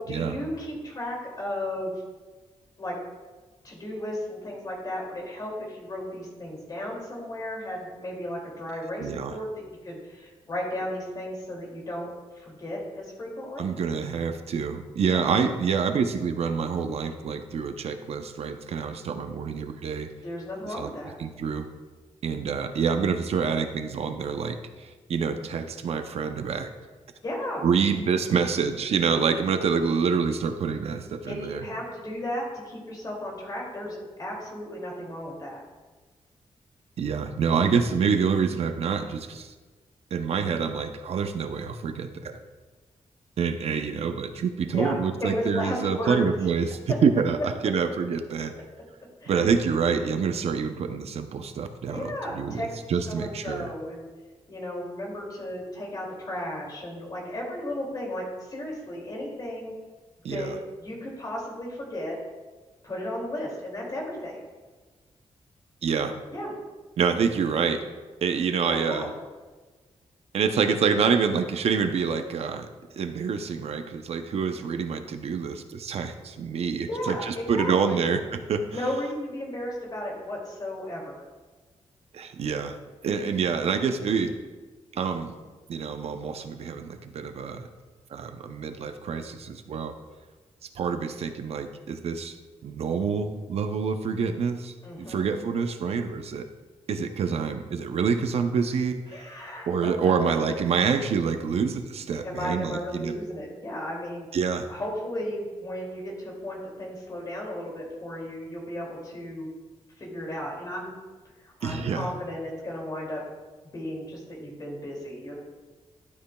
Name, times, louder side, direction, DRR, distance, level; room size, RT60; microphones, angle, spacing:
voice 1, 0.1-1.9 2.8-3.0 3.6-12.1 12.4-13.7 15.0-15.4 20.2-21.1 27.2-27.7 31.3-35.6 37.7-37.9 44.7-46.3 49.2-49.6 51.9-52.7 53.1-54.1 54.5-59.7 60.3-62.2 62.8-64.4 66.3-66.5 68.6-69.1 76.9-78.1 78.7-81.2 94.8-95.3 99.1-100.1 102.2-104.3 104.7-109.5 110.0-110.9 111.4-113.2 113.7-115.4, left 1 dB, 35° left, -2 dB, 2.4 m, -34 dB
voice 2, 9.0-9.3 13.6-20.1 20.8-20.9 21.2-21.7 22.2-26.7 27.6-31.7 37.0-39.5 40.1-42.4 43.4-46.7 47.0-48.5 49.3-53.7 60.2-60.5 65.8-66.2 67.0-67.8 68.2-69.1 70.3-72.7 73.0-78.2 78.5-78.6 82.1-82.8 83.0-84.3 84.9-85.3 85.7-87.7 88.1-89.9 90.7-92.4 92.6-94.7 95.1-96.5 96.9-99.0 99.7-103.1 104.3-104.7 111.6-112.1, right 6 dB, 65° right, 7 dB, 0.6 m, -27 dB
12.0 x 8.4 x 2.2 m, 1.3 s
wide cardioid pair, 160°, 11 cm